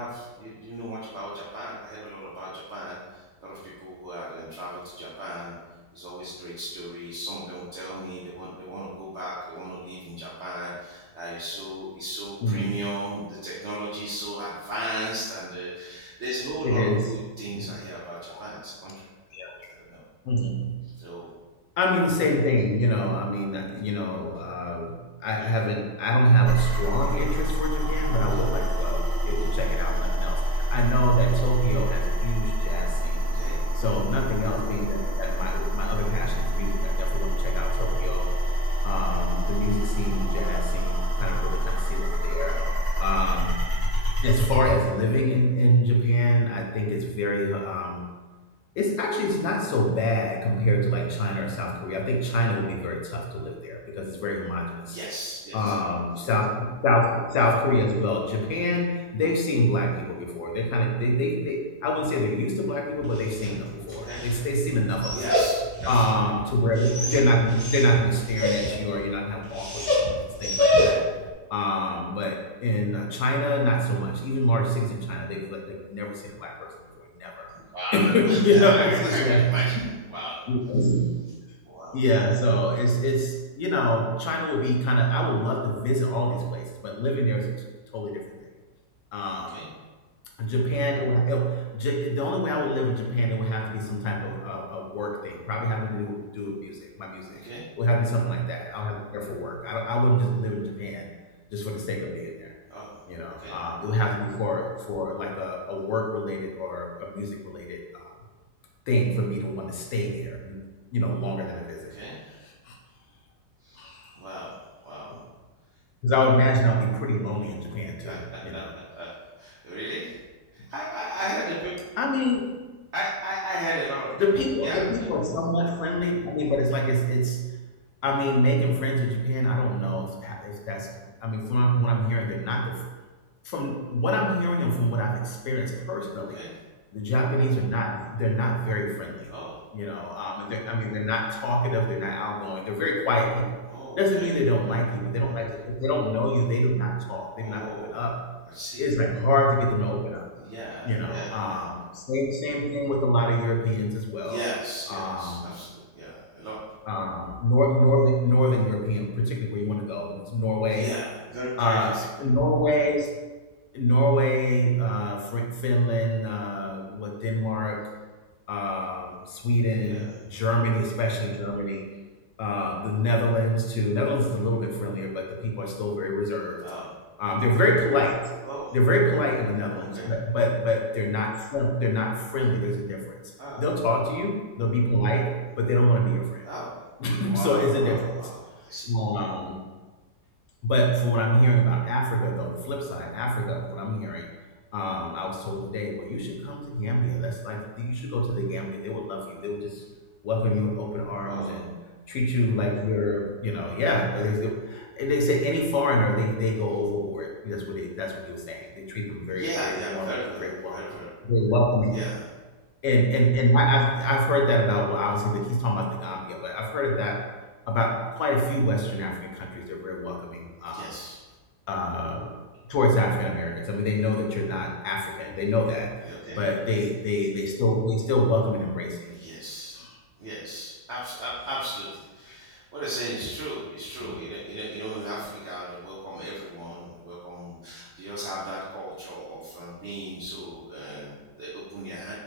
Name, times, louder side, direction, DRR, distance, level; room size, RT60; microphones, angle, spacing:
voice 1, 0.0-5.5 5.9-19.0 19.7-20.0 21.0-21.3 25.3-25.5 28.3-28.5 33.3-33.6 42.4-42.7 43.0-43.1 54.9-55.8 56.2-56.3 63.9-64.3 65.1-65.9 77.5-80.4 81.6-82.0 89.5-89.7 97.3-97.6 102.7-103.0 103.4-103.6 111.9-112.2 113.6-114.5 114.8-115.2 118.0-119.1 119.4-120.2 120.5-121.7 122.9-124.1 124.6-124.9 136.3-136.5 137.5-137.6 139.3-139.6 143.7-144.3 144.6-144.8 145.2-145.3 147.3-148.0 148.5-148.9 150.3-151.7 154.2-156.6 160.7-161.9 169.8-170.2 176.6-176.9 178.4-178.7 179.8-180.2 183.4-183.6 186.4-186.7 187.3-188.9 201.3-201.6 208.5-208.6 209.2-211.1 211.9-212.2 220.7-221.2 226.0-226.4 229.1-229.8 230.2-242.1, right 1 dB, 75° right, -6 dB, 0.6 m, -35 dB
voice 2, 12.4-12.7 16.6-17.1 17.5-17.7 18.3-18.4 19.3-19.7 20.3-20.9 21.8-33.3 33.7-38.3 38.8-42.6 43.0-43.6 44.2-48.1 48.8-55.0 55.5-65.2 65.9-70.1 70.4-71.1 71.5-76.7 77.0-77.5 77.9-79.6 80.5-81.1 81.9-87.5 87.9-88.2 89.1-89.6 90.4-97.4 97.8-101.1 101.5-102.5 103.1-108.1 108.9-110.6 110.9-111.9 112.7-112.8 113.8-114.2 115.1-115.2 116.0-118.7 122.0-122.7 124.2-127.6 128.0-130.9 131.2-132.8 133.4-136.4 136.9-139.3 139.7-143.6 143.9-148.3 148.8-150.3 150.8-154.4 154.9-155.5 156.9-160.9 161.6-163.1 163.7-167.9 168.5-171.9 172.4-176.6 177.2-178.3 178.7-183.1 183.6-186.4 187.0-188.1 188.9-189.6 190.6-194.3 194.7-199.8 200.2-201.7 202.1-210.8 211.2-212.0 212.8-217.3 217.7-220.9 221.7-222.3 222.7-229.1 229.8-229.9 234.0-234.2, equal, 85° left, 1 dB, 1.2 m, -25 dB
sound 1, 26.4-44.7, equal, 30° right, 0.8 m, -25 dB
Dog, 63.0-71.3, left 1 dB, 30° left, 1.0 m, -27 dB
3.1 x 2.5 x 3.1 m, 1.3 s
omnidirectional pair, 1.9 m